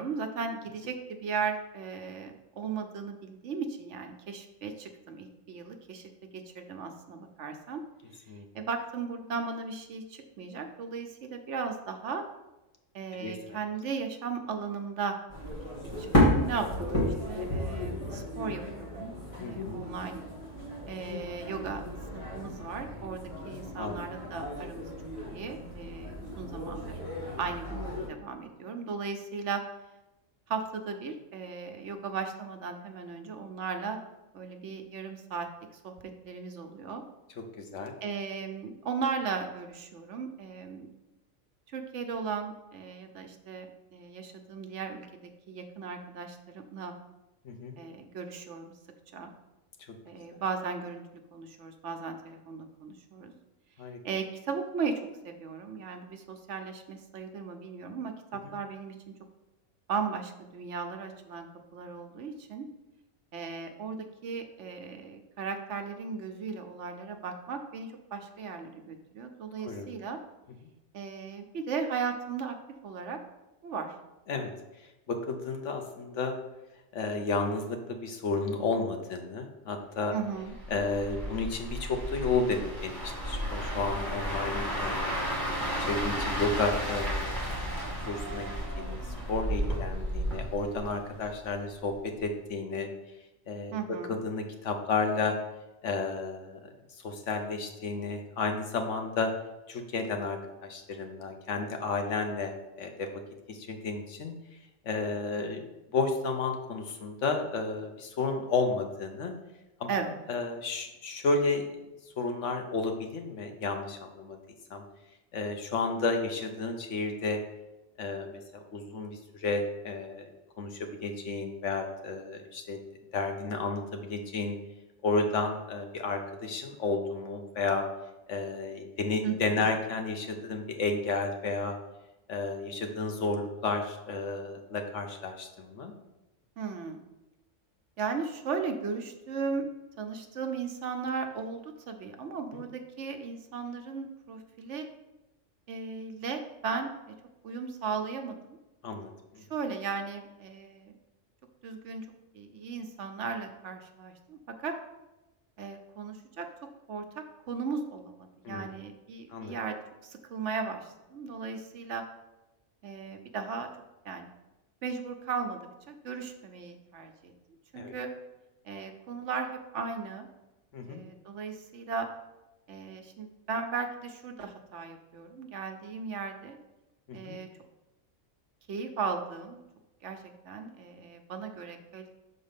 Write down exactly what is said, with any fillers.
Zaten gidecek de bir yer, eee, olmadığını bildiğim için, yani, keşfe çıktım. İlk bir yılı keşifte geçirdim aslına bakarsan. E, Kesinlikle. baktım buradan bana bir şey çıkmayacak. Dolayısıyla biraz daha, eee, kendi yaşam alanımda çıktım. Ne yapıyorum? İşte, eee, spor yapıyorum. Hı Eee, hı. online, eee, yoga sınıfımız var. Oradaki insanlarla da aramız çok iyi. Eee, uzun zamandır aynı grupta devam ediyorum. Dolayısıyla haftada bir, eee, yoga başlamadan hemen önce onlarla böyle bir yarım saatlik sohbetlerimiz oluyor. Çok güzel. Emm, onlarla görüşüyorum. Emm, Türkiye'de olan, eee, ya da, işte, eee, yaşadığım diğer ülkedeki yakın arkadaşlarımla, Hı hı. eee, görüşüyorum sıkça. Çok Eee, güzel. bazen görüntülü konuşuyoruz, bazen telefonda konuşuyoruz. Harika. Eee, kitap okumayı çok seviyorum. Yani, bu bir sosyalleşme sayılır mı bilmiyorum ama Hı hı. kitaplar benim için çok bambaşka dünyalara açılan kapılar olduğu için, eee, oradaki, eee, karakterlerin gözüyle olaylara bakmak beni çok başka yerlere götürüyor. Koruyorum. Dolayısıyla, Hı hı. eee, bir de hayatımda aktif olarak bu var. Evet, bakıldığında aslında, eee, yalnızlıkla bir sorunun olmadığını Hı hatta, hı. eee, bunun için birçok da yol denetmeye çalışıyor. Şu an online, eee, çevrim içi yoga, eee, kursuna gittiğini, sporla ilgilendiğini, oradan arkadaşlarla sohbet ettiğini, Hı eee, hı. bakıldığında kitaplarla, eee, sosyalleştiğini, aynı zamanda Türkiye'den arkadaşlarınla, kendi ailenle, eee, de vakit geçirdiğin için, eee, boş zaman konusunda, eee, bir sorun olmadığını ama, Evet. eee, ş şöyle sorunlar olabilir mi yanlış anlamadıysam? Eee, şu anda yaşadığın şehirde, eee, mesela uzun bir süre, eee, konuşabileceğin veyahut, eee, işte, d derdini anlatabileceğin oradan, eee, bir arkadaşın oldu mu veya, eee, Hı dene hı. denerken yaşadığın bir engel veya, eee, yaşadığın zorluklar eee, la karşılaştın mı? Hımm. Yani, şöyle, görüştüğüm, tanıştığım insanlar oldu tabii ama Hı hı. buradaki insanların profili eee, le ben, eee, çok uyum sağlayamadım. Anladım. Şöyle, yani, eee, çok düzgün, çok i iyi insanlarla karşılaştım fakat, eee, konuşacak çok ortak konumuz olamadı. Hımm. Yani, bir bir Anladım. yerde çok sıkılmaya başladım. Dolayısıyla, eee, bir daha çok, yani, mecbur kalmadıkça görüşmemeyi tercih ettim. Evet. Çünkü, eee, konular hep aynı. Hı hı. Eee, dolayısıyla, eee, şimdi ben belki de şurada hata yapıyorum. Geldiğim yerde, Hı hı. eee, çok keyif aldığım, çok gerçekten, eee, bana göre kal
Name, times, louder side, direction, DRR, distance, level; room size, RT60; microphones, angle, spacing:
voice 1, 0.0-7.8 8.5-12.2 12.9-15.2 16.0-19.1 19.5-20.2 20.9-21.8 22.1-24.9 25.3-27.0 27.4-27.8 28.1-29.6 30.5-34.0 34.3-35.5 35.8-37.0 38.0-40.9 41.7-46.9 47.8-48.7 49.1-49.3 50.0-51.0 51.3-53.3 54.0-58.9 59.9-62.7 63.3-70.2 70.9-72.6 72.8-73.2 73.6-74.0 80.1-80.6 93.7-94.1 109.9-110.1 129.2-129.7 136.6-137.0 138.0-139.7 140.0-144.9 145.7-146.9 147.4-148.6 149.5-151.0 151.6-152.1 152.3-154.8 155.6-156.5 156.9-159.8 160.0-162.0 162.8-163.7 164.0-164.3 164.8-167.3 167.7-168.1 168.6-170.3 170.9-172.1 172.7-176.6 177.1-177.5 178.7-179.6 180.0-182.1, right 5 dB, 70° right, 5 dB, 1.0 m, -36 dB
voice 2, 13.2-13.6 19.4-19.8 23.8-24.0 24.2-24.3 26.2-26.3 37.4-37.9 47.4-47.8 49.9-50.0 53.8-54.0 58.4-58.5 69.6-69.9 74.3-74.5 75.1-76.4 76.9-80.1 80.7-85.3 85.8-87.4 88.0-88.5 88.8-89.0 89.3-92.9 93.5-93.7 94.1-95.4 95.8-99.3 99.7-103.2 103.5-104.6 104.8-105.6 105.9-109.3 109.8-109.9 110.3-111.8 112.2-114.4 114.7-114.8 115.3-117.4 118.0-120.3 120.6-122.8 123.1-124.6 125.0-127.9 128.3-131.8 132.3-135.9 142.5-142.6 148.8-149.4 158.4-158.7 159.3-159.6 167.8-168.0 170.7-171.0 177.1-177.4, left 3 dB, 70° left, 5 dB, 1.2 m, -32 dB
sound 1, 15.3-28.1, left 1 dB, 25° left, 1.8 m, -33 dB
sound 2, 80.4-91.5 91.9-92.2, equal, ahead, 2.0 m, -33 dB
6.4 x 4.1 x 5.1 m, 0.98 s
omnidirectional pair, 1.3 m